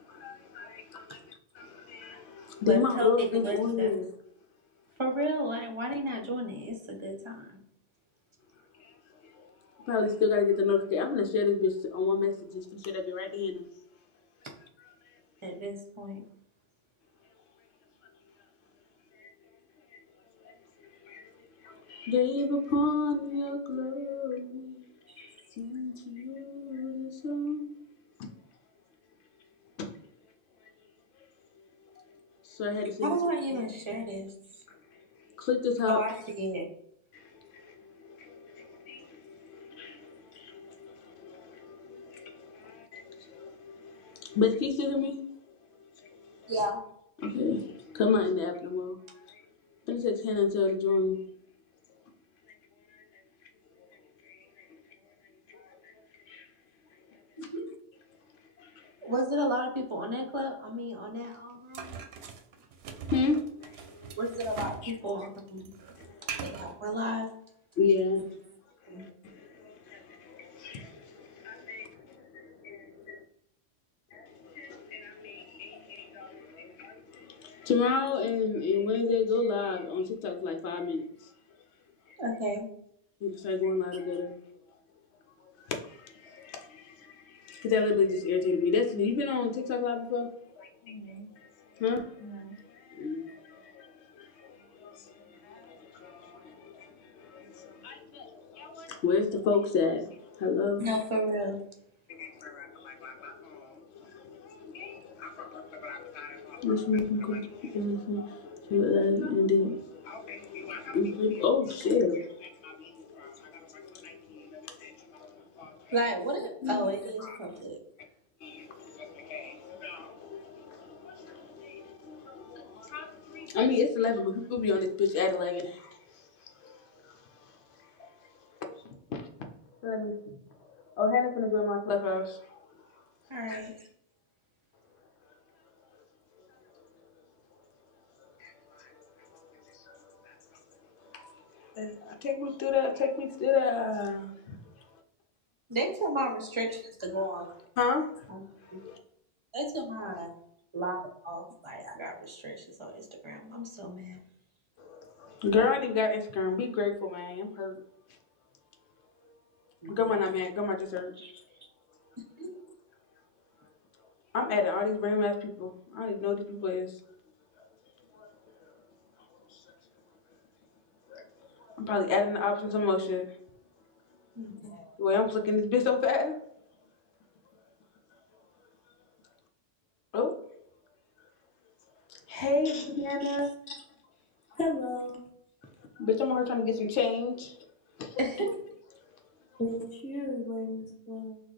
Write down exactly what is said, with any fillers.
They Let's might hope they do much better. For real, like why they not doing it? It's a good time. Probably still gotta get the notification. I'm gonna share this bitch on one message just to share that be right in. At this point. Gave upon your glory, sing to you the song. So I had to. How do I even share this? Click the top. Oh, I see it. But can you still hear me? Yeah. Okay. Come on in the app no more. I just said ten until I join. Was it a lot of people on that club? I mean, on that room? Hmm? Was it a lot of people on the room? We're live? Yeah. Tomorrow and, and Wednesday, go live on TikTok for like five minutes. Okay. We can start going live together. Because that literally just irritated me. Destiny, you been on TikTok live before? Mm-hmm. Huh? No. Mm. Where's the folks at? Hello? No, for real. Oh shit. Like what is oh it is public. I mean it's eleven but people be on this bitch at eleven. Um, oh Hannah's gonna go in my clubhouse. Alright. Take me through that, take me through that. They took my restrictions to go on. Huh? They took my live off. Like, I got restrictions on Instagram. I'm so mad. Girl, I ain't even got Instagram. Be grateful, man. I'm hurt. Come on, I'm mad. Come on, just hurt. I'm adding all these random ass people. I don't even know what these people is. I'm probably adding the options of motion. Mm-hmm. The way I'm flicking this bitch so fast. Oh. Hey, Brianna. Hello. Bitch, I'm over here trying to get some change. It's you,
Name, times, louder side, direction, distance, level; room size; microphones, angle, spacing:
voice 1, 0.1-1.2 1.5-4.1 8.8-8.9 9.9-13.6 19.2-19.3 21.1-21.3 21.6-24.9 25.2-25.3 25.6-27.7 28.2-28.3 29.8-29.9 32.4-33.2 35.4-36.0 37.5-37.7 38.2-45.1 46.4-46.5 47.2-49.0 49.3-49.4 49.9-51.2 52.9-53.0 54.2-54.4 55.5-55.6 56.3-56.5 58.6-58.8 63.1-64.2 64.8-64.9 66.0-66.4 67.8-68.2 68.8-71.9 72.3-73.2 74.1-81.1 83.2-84.4 85.7-90.3 90.6-91.3 91.8-93.9 94.2-100.8 102.1-115.9 116.6-116.8 117.2-117.4 118.4-126.0 126.6-126.7 127.0-127.1 128.6-128.7 129.1-129.5 129.8-130.4 131.0-132.6 133.5-133.6 138.4-138.5 138.8-138.9 139.7-139.9 140.2-140.3 141.1-141.3 141.6-144.6 147.8-148.1 148.6-149.0 154.8-157.8 159.9-161.1 164.3-166.9 168.1-168.3 169.5-169.6 171.1-171.2 171.8-173.3 174.6-176.4 180.1-180.3 182.3-183.5 186.0-187.5 188.0-188.2, left 5 dB, 70° left, 0.8 m, -31 dB
voice 2, 2.6-3.9 5.0-7.6 15.4-16.2 25.2-25.3 33.0-34.3 35.9-36.6 46.5-46.8 57.4-57.7 59.0-62.0 64.2-65.7 66.4-67.3 68.9-69.0 82.2-82.6 100.8-101.6 115.9-117.8 133.3-133.7 145.7-147.5 148.3-148.4 148.7-148.8 149.5-150.3 150.7-154.2 159.8-159.9 161.2-161.3 162.4-162.5 174.4-174.5 183.3-183.4 188.2-188.5, right 1 dB, 30° right, 0.7 m, -33 dB
sound 1, 61.7-64.9 65.2-66.7, right 6 dB, 65° right, 0.8 m, -40 dB
voice 3, 184.5-185.2 189.6-191.4, left 2 dB, 10° left, 0.5 m, -34 dB
6.1 x 2.3 x 3.2 m
omnidirectional pair, 1.2 m